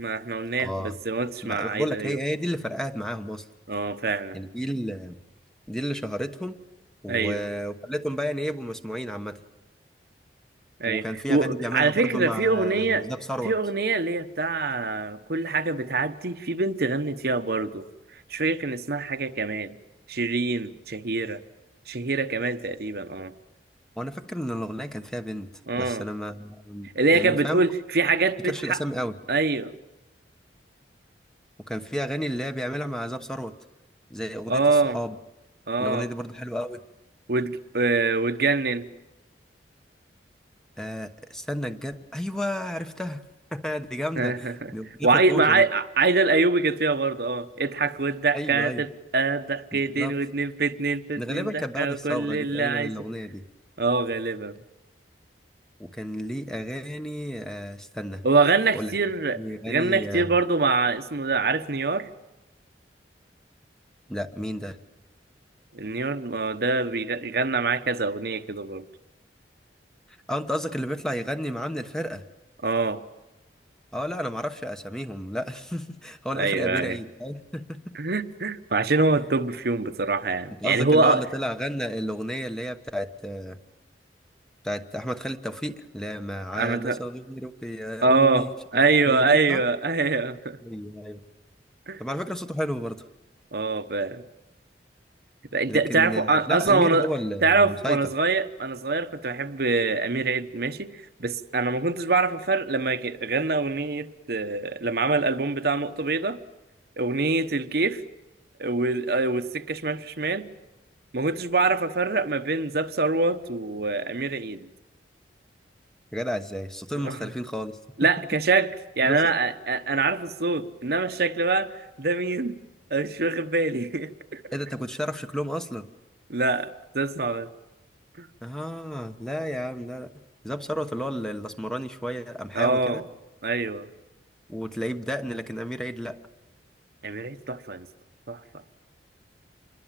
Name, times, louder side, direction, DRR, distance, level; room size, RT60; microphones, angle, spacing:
voice 1, 0.0-2.2 3.7-4.4 7.1-7.5 10.8-13.0 13.4-17.8 18.3-19.8 20.1-21.4 21.9-23.3 25.7-26.0 26.9-28.8 29.3-29.7 34.5-35.0 35.7-36.1 37.3-38.8 44.2-44.7 45.0-52.9 53.8-54.6 58.2-59.4 59.7-62.1 65.7-68.8 72.6-73.0 76.3-77.0 77.9-81.2 86.5-87.0 88.0-88.5 88.7-90.6 91.9-92.0 93.5-94.2 95.5-97.1 97.4-100.9 101.2-106.4 107.0-108.0 108.6-110.5 111.1-114.7 117.0-117.2 118.0-122.6 122.9-124.5 126.3-127.5 128.2-128.3 132.5-133.0 133.4-133.9 137.0-137.9 138.3-138.4, right 3 dB, 60° right, 9 dB, 1.1 m, -24 dB
voice 2, 0.6-0.9 1.4-3.4 4.3-5.2 5.7-6.6 7.0-9.4 10.9-13.5 24.0-25.5 25.8-27.6 28.4-29.2 31.7-33.5 34.1-35.1 35.8-36.8 40.8-43.2 43.5-45.6 48.3-48.8 49.7-50.1 51.2-53.5 55.8-58.2 58.7-58.9 59.4-60.4 64.1-64.8 70.3-72.2 73.9-78.0 80.6-83.6 84.6-88.5 89.1-89.6 90.6-91.2 92.0-93.0 95.7-98.0 116.1-118.1 119.0-119.3 124.5-125.9 128.4-130.1 130.4-133.0 134.5-136.2, equal, 5° left, 7 dB, 1.0 m, -32 dB
27.0 x 22.0 x 7.5 m, 1.0 s
head